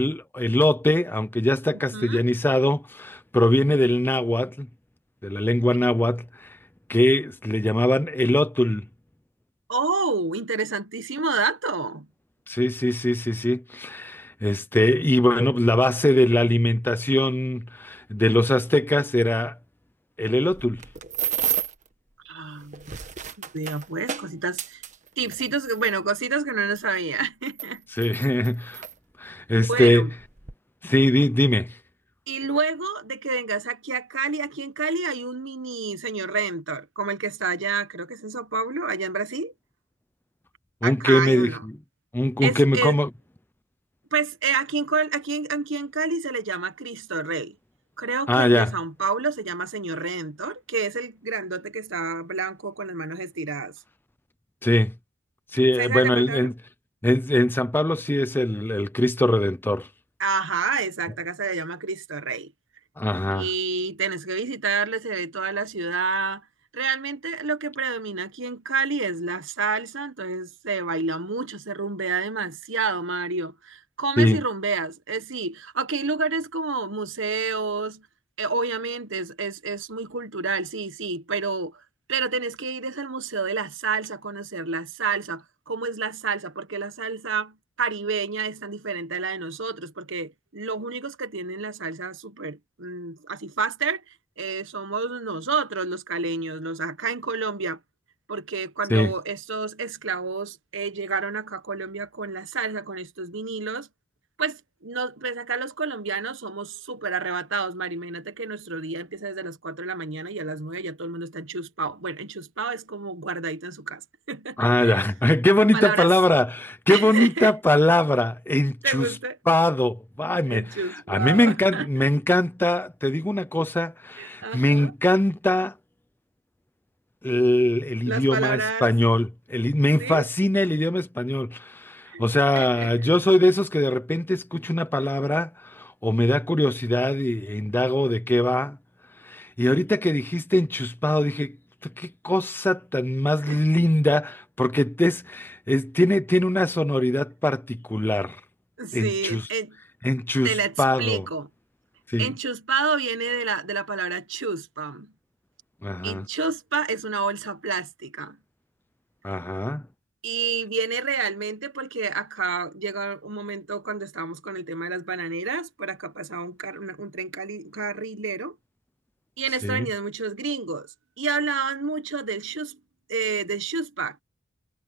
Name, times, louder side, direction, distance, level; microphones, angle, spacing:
voice 1, 0.0-4.7 5.2-6.6 6.9-8.8 12.5-19.6 20.2-20.8 27.9-28.8 29.2-30.1 30.8-31.8 40.8-41.5 42.1-43.1 48.3-48.7 54.6-54.9 55.5-56.5 57.0-59.9 63.0-63.5 74.2-74.4 98.9-99.1 114.6-119.2 119.5-120.8 121.1-125.7 127.2-138.8 139.2-141.6 141.8-148.4 148.9-149.4 150.0-151.2 152.1-152.3 155.8-156.3 159.2-159.8 169.6-169.9, left 1 dB, 10° left, 0.5 m, -22 dB
voice 2, 1.9-2.2 9.7-12.1 22.2-22.9 23.5-24.8 25.2-27.8 29.5-30.1 32.3-39.5 40.8-41.6 42.4-43.0 44.1-47.6 48.0-53.7 55.8-56.5 60.2-62.5 63.3-66.4 66.7-78.1 78.4-81.8 82.1-94.0 94.4-97.8 98.3-103.9 104.4-114.0 114.3-115.0 115.7-116.1 116.9-117.5 118.8-119.4 120.5-121.9 124.2-124.9 128.0-128.9 130.0-130.3 132.1-132.2 132.5-133.1 143.5-143.6 148.8-149.7 150.4-151.5 152.2-155.1 156.0-158.4 160.2-168.6 169.4-170.9 171.2-172.8 173.1-174.2, right 4 dB, 65° right, 1.4 m, -28 dB
sound 1, 20.5-21.9 22.6-25.9 26.8-26.9 27.5-28.9 29.7-29.9 30.2-30.5, right 10 dB, 35° right, 1.4 m, -31 dB
head